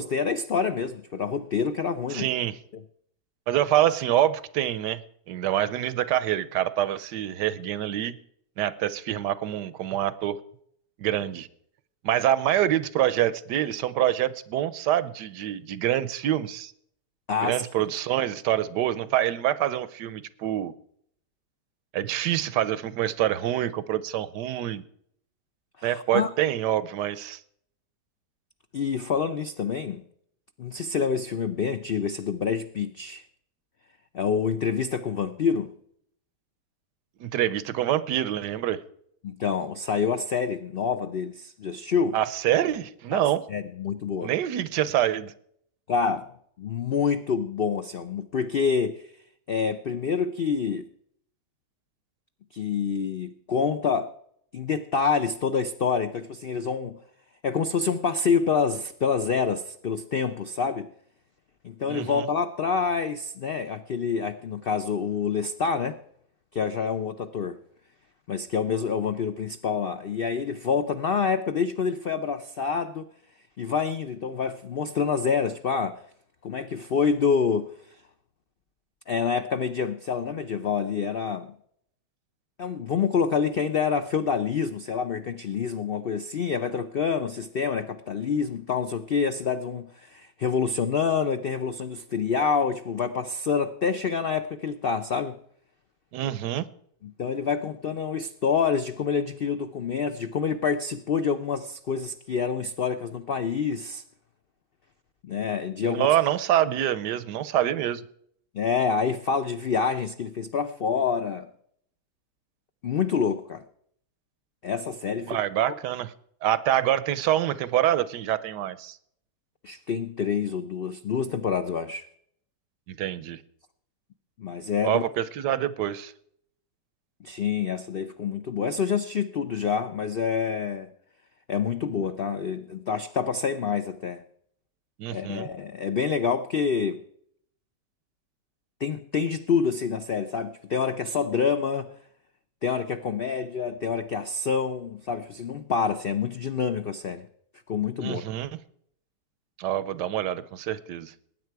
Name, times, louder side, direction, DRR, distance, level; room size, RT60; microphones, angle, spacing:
voice 1, 0.0-2.3 17.3-17.6 25.8-26.3 28.7-30.0 30.6-33.2 34.1-35.7 39.2-42.2 43.1-43.2 43.5-44.3 45.9-46.2 46.6-49.0 49.5-50.9 52.5-54.1 54.5-57.0 57.4-60.9 61.6-66.0 66.5-67.6 68.3-73.1 73.6-76.0 76.4-77.7 79.1-81.5 82.6-95.4 97.0-104.0 105.2-106.1 108.5-111.5 112.8-113.6 114.6-115.4 115.7-115.8 119.6-122.0 124.4-125.1 127.2-130.9 131.5-134.2 135.1-137.0 138.8-141.9 142.6-147.3 147.7-148.2, left 6 dB, 75° left, 10 dB, 0.5 m, -27 dB
voice 2, 2.1-2.6 3.5-5.0 5.3-8.2 8.6-10.4 11.0-11.5 12.0-16.7 17.4-20.7 21.9-24.8 25.8-27.4 37.2-38.8 42.1-43.4 44.2-45.3 61.9-62.3 96.1-96.7 105.8-108.0 115.3-116.1 116.4-119.0 122.9-123.4 124.8-126.1 135.0-135.5 148.0-148.5 149.6-151.1, right 12 dB, 85° right, 16 dB, 1.3 m, -26 dB
19.5 x 9.1 x 4.7 m, 0.68 s
omnidirectional pair, 1.8 m